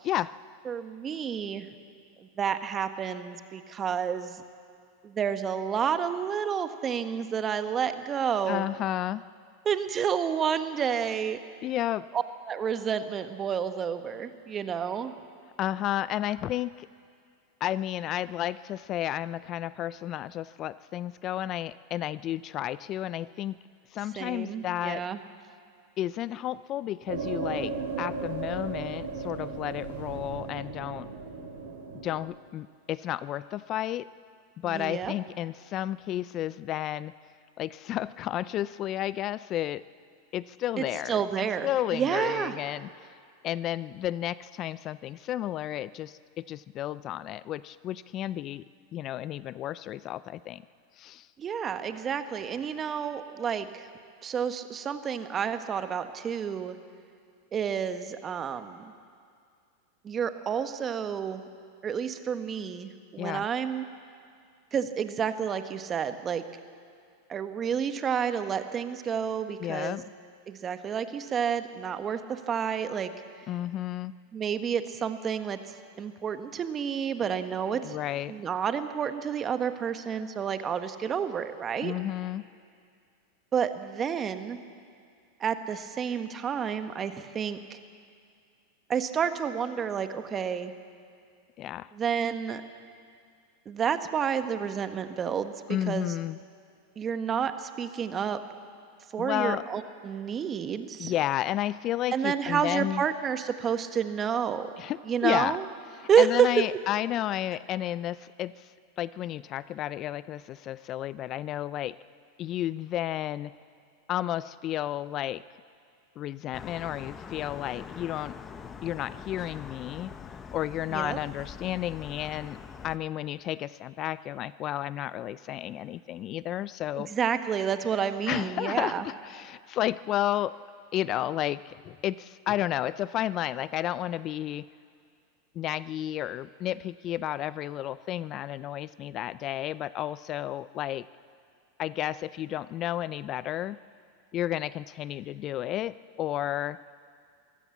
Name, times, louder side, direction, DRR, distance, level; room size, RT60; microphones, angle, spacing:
voice 1, 0.0-0.3 8.5-9.3 11.6-12.1 15.6-16.9 17.6-23.5 23.9-25.1 26.0-31.1 32.0-34.1 34.6-37.1 37.6-39.8 40.3-43.1 43.4-48.6 48.9-50.6 51.0-51.3 63.2-63.5 69.6-70.0 73.5-74.1 77.8-78.3 81.8-82.5 91.6-91.9 95.7-96.4 99.2-99.6 101.0-103.0 104.8-105.0 105.2-105.6 106.2-108.7 109.0-112.0 112.4-113.5 114.1-115.4 116.2-118.3 118.8-120.1 120.5-122.6 122.8-127.1 128.3-130.6 130.9-134.7 135.5-141.1 141.8-143.8 144.3-146.8, left 13 dB, 40° left, 18 dB, 0.4 m, -32 dB
voice 2, 0.6-1.7 2.2-4.4 5.0-8.7 9.6-11.4 12.1-15.1 24.2-25.2 34.6-35.1 40.8-42.5 51.4-53.9 54.2-56.8 57.5-58.9 60.0-61.5 61.8-63.8 64.7-66.4 67.3-70.0 70.5-73.1 74.3-75.6 76.0-78.0 78.3-81.9 83.5-84.6 85.4-87.8 88.9-90.7 91.9-92.6 93.6-95.5 95.9-96.1 97.0-98.4 99.1-101.1 102.1-104.7 105.1-105.7 106.1-106.5 120.9-121.2 127.0-129.0, right 7 dB, 30° right, 9 dB, 1.3 m, -30 dB
sound 1, 27.1-32.2, right 4 dB, 85° right, 4.6 m, -35 dB
sound 2, 116.5-123.0, left 6 dB, 25° left, 1.0 m, -43 dB
23.0 x 16.0 x 7.3 m, 2.2 s
hypercardioid pair, 105°, 0 cm